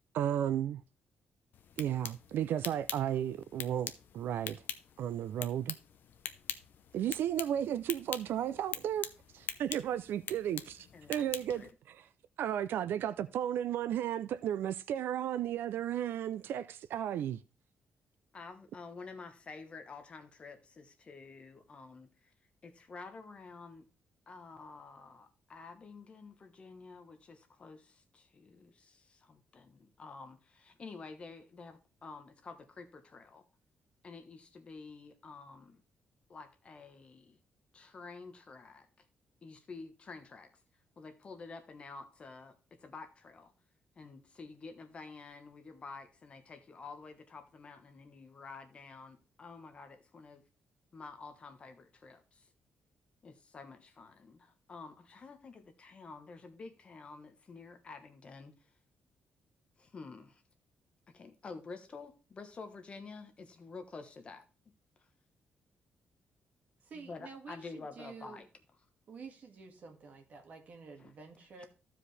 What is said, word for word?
Um, yeah, because I, I won't ride on the road. Have you seen the way that people drive out there? You must be kidding. They're gonna get, oh my God, they got the phone in one hand, putting their mascara on the other hand, text, aye. Uh, uh, one of my favorite all-time trips is to, um, it's right around uh, Abingdon, Virginia, which is close to something. Um, anyway, they they have um, it's called the Creeper Trail, and it used to be um, like a train track. It used to be train tracks. Well, they pulled it up, and now it's a it's a bike trail. And so you get in a van with your bikes, and they take you all the way to the top of the mountain, and then you ride down. Oh my God, it's one of my all-time favorite trips. It's so much fun. Um, I'm trying to think of the town. There's a big town that's near Abingdon. Hmm. I can't. Oh, Bristol, Bristol, Virginia. It's real close to that. See, but now we I, I do should love do, a bike. We should do something like that, like an adventure.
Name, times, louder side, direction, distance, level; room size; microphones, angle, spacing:
voice 1, 0.1-0.8 1.8-4.6 5.0-5.8 6.9-12.0 12.4-17.4, right 10 dB, 75° right, 0.4 m, -34 dB
sound 1, 1.5-11.7, left 8 dB, 60° left, 0.7 m, -44 dB
voice 2, 10.9-11.2 11.5-11.7 18.3-22.3 22.6-23.9 24.3-33.4 34.0-35.8 36.3-37.4 37.7-39.0 39.4-40.5 41.0-43.5 43.9-50.4 50.9-52.5 53.2-58.7 59.8-60.4 61.1-64.4 66.9-68.5 71.0-71.1 71.6-71.7, left 4 dB, 30° left, 1.1 m, -50 dB
voice 3, 66.8-68.4 69.1-71.7, right 5 dB, 45° right, 1.9 m, -50 dB
14.5 x 4.9 x 3.2 m
cardioid pair, 165°, 4 cm